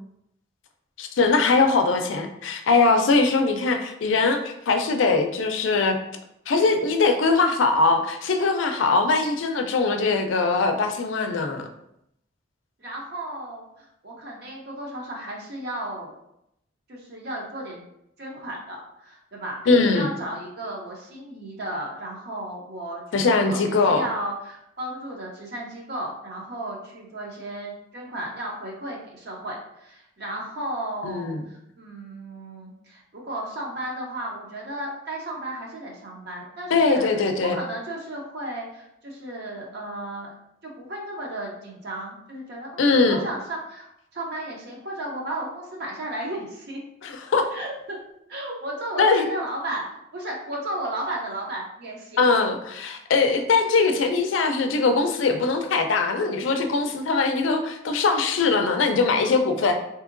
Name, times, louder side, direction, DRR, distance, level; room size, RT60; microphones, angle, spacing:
voice 1, 1.0-6.0 6.5-11.7 19.7-20.1 23.1-24.0 31.0-31.4 36.7-37.6 42.8-43.2 47.0-47.5 49.0-49.3 52.2-59.8, left 4 dB, 75° left, 6 dB, 0.4 m, -21 dB
voice 2, 12.8-16.1 16.9-17.8 18.2-40.3 40.6-46.8 47.5-48.0 48.3-52.3, right 1 dB, 55° right, -2 dB, 0.6 m, -34 dB
3.6 x 2.7 x 2.5 m, 0.79 s
head